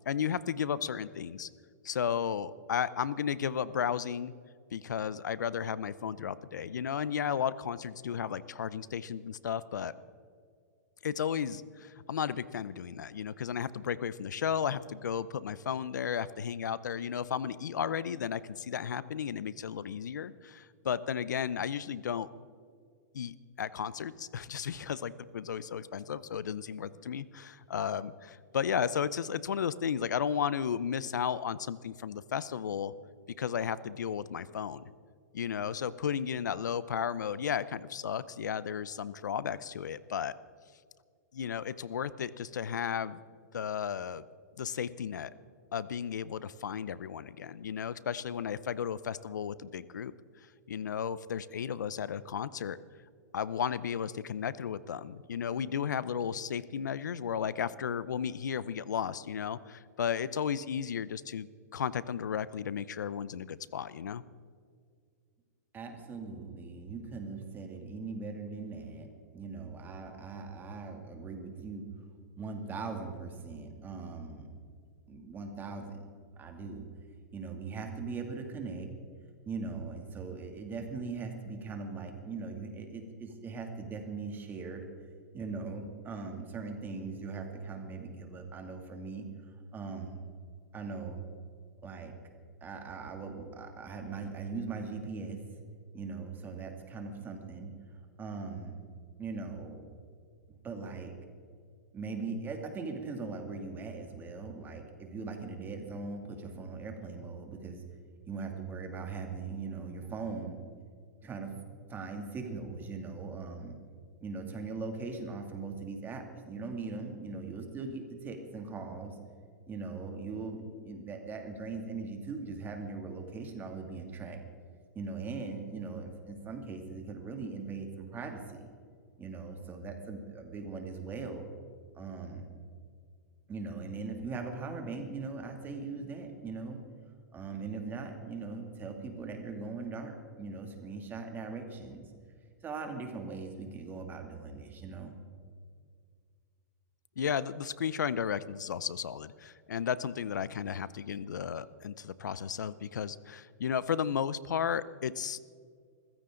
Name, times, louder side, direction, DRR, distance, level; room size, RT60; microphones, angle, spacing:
voice 1, 0.0-1.5 1.8-4.3 4.7-9.9 11.0-22.3 23.1-32.9 33.4-34.8 35.3-40.3 41.3-43.2 43.5-44.2 44.6-45.3 45.7-50.1 50.7-52.8 53.3-61.5 61.7-64.2 147.2-155.4, left 8 dB, 90° left, 18 dB, 0.6 m, -34 dB
voice 2, 65.7-69.1 69.3-71.9 72.4-74.5 75.1-76.1 76.4-76.9 77.3-78.9 79.5-84.8 85.3-90.2 90.7-91.2 91.8-92.1 92.6-95.4 95.9-97.7 98.2-98.8 99.2-99.8 100.5-101.1 101.9-107.8 108.3-110.6 111.2-113.7 114.2-119.2 119.7-124.4 124.9-128.7 129.2-131.5 131.9-132.5 133.5-136.8 137.3-142.1 142.6-145.2, right 4 dB, 20° right, 4 dB, 2.5 m, -40 dB
21.5 x 15.5 x 3.9 m, 2.1 s
hypercardioid pair, 130°, 9 cm